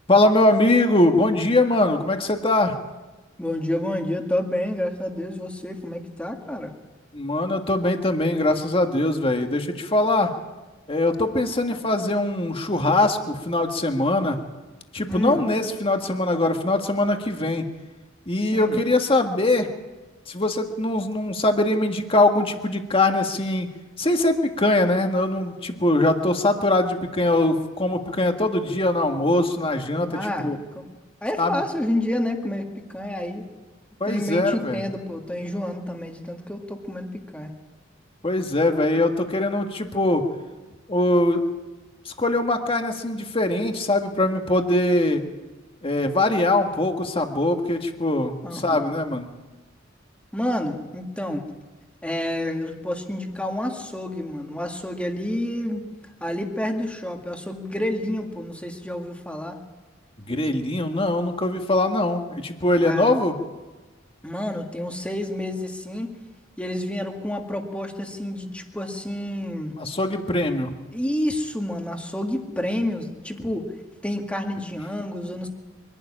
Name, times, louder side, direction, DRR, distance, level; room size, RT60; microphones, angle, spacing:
voice 1, 0.1-2.8 7.1-10.3 10.9-14.4 14.9-17.7 18.3-19.7 20.3-30.6 31.4-31.6 34.0-34.8 38.2-40.2 40.9-41.4 42.1-45.2 45.8-49.3 60.3-63.4 69.8-70.7, left 2 dB, 30° left, 5 dB, 1.7 m, -22 dB
voice 2, 3.4-6.7 15.1-15.4 18.5-18.8 30.1-30.9 31.2-33.5 34.1-37.5 48.4-49.0 50.3-51.5 52.0-55.9 56.2-59.6 62.8-63.2 64.2-66.1 66.6-69.7 70.9-73.7 74.0-75.5, left 1 dB, 5° left, 3 dB, 2.1 m, -29 dB
24.0 x 12.0 x 10.0 m, 1.2 s
head